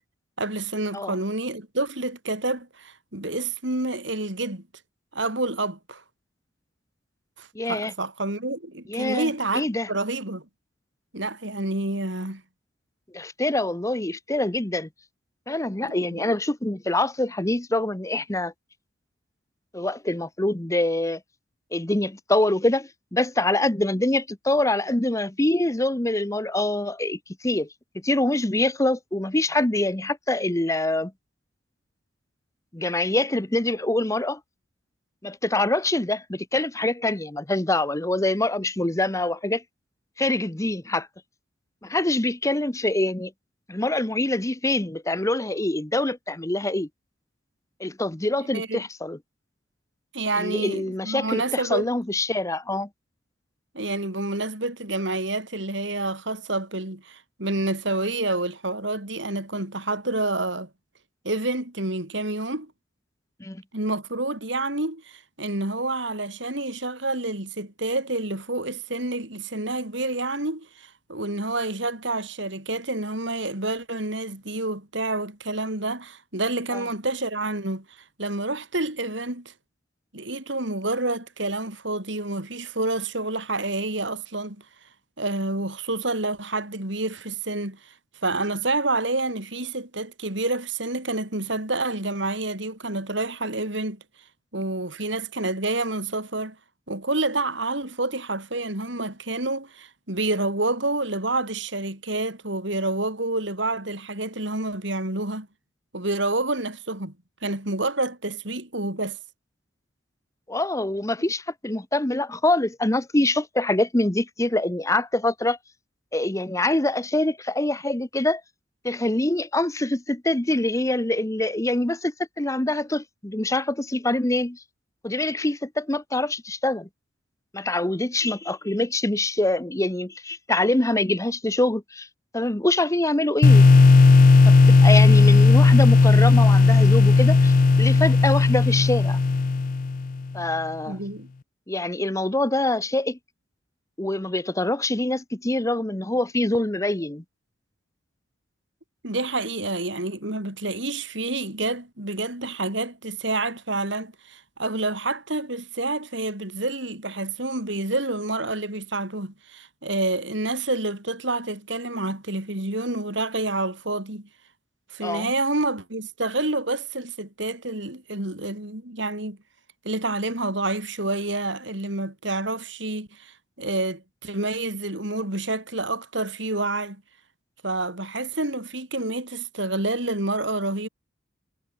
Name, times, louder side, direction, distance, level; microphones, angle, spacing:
voice 1, 0.4-4.6 5.1-6.0 7.4-10.4 11.1-12.4 15.8-16.3 48.5-48.8 50.1-51.9 53.7-60.7 61.2-62.7 63.7-77.8 78.2-79.5 80.1-84.6 85.2-87.8 88.2-94.0 94.5-96.6 96.9-105.5 105.9-107.1 107.4-109.2 140.9-141.3 149.0-164.3 164.9-169.4 169.8-177.0 177.6-180.9, right 2 dB, 70° right, 4.7 m, -28 dB
voice 2, 7.5-7.9 8.9-9.9 13.1-14.9 15.5-18.5 19.7-21.2 21.7-27.7 28.0-31.1 32.7-34.4 35.2-39.6 40.2-41.1 41.8-43.3 43.7-46.9 47.8-49.2 50.4-52.9 63.4-63.6 76.7-76.8 110.5-115.6 116.1-118.4 118.8-124.6 125.0-126.9 127.5-132.1 132.3-133.7 134.4-139.2 140.3-141.0 141.7-143.2 144.0-147.2 165.0-165.3, left 2 dB, 15° left, 0.9 m, -25 dB
sound 1, 133.4-140.2, left 3 dB, 45° left, 0.4 m, -15 dB
head